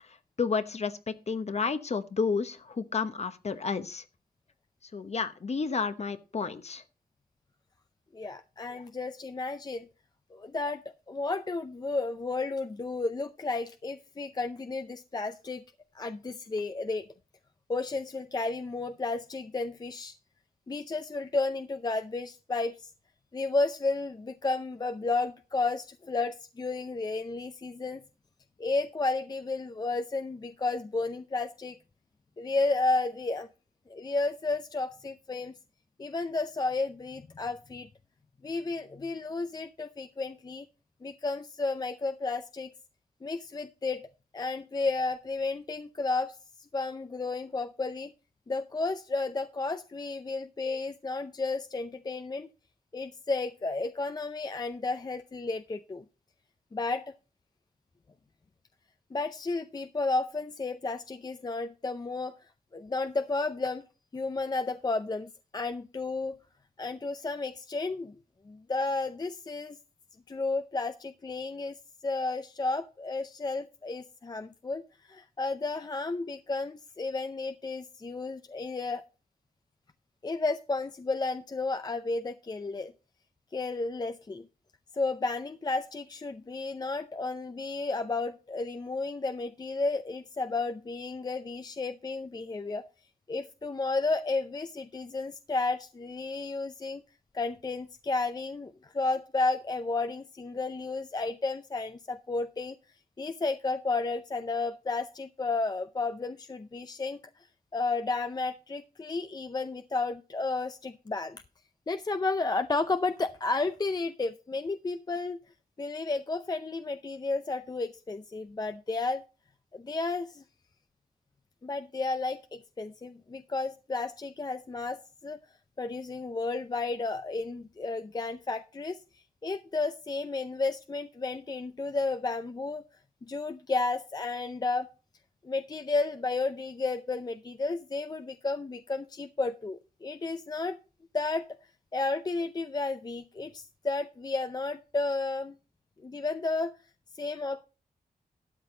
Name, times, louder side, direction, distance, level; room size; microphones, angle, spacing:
voice 1, 0.4-4.0 4.9-6.8, left 5 dB, 45° left, 0.9 m, -31 dB
voice 2, 8.1-9.9 10.3-15.6 15.9-17.1 17.7-20.1 20.7-22.9 23.3-28.0 28.6-31.8 32.4-33.5 33.9-35.5 36.0-37.9 38.4-40.7 41.0-42.7 43.2-44.1 44.3-46.4 46.7-48.1 48.5-52.5 52.9-56.0 56.7-57.1 59.1-63.8 64.1-66.4 66.8-68.2 68.5-69.8 70.3-71.8 72.0-79.0 80.2-82.9 83.5-84.5 84.9-92.8 93.3-97.0 97.3-102.7 103.2-107.5 107.7-111.4 111.9-115.4 115.8-119.2 119.7-120.4 121.6-125.4 125.8-132.8 133.2-134.9 135.4-140.8 141.1-141.5 141.9-145.6 146.0-146.8 147.1-147.6, left 3 dB, 25° left, 0.5 m, -32 dB
12.5 x 7.5 x 3.8 m
wide cardioid pair, 110°, 15 cm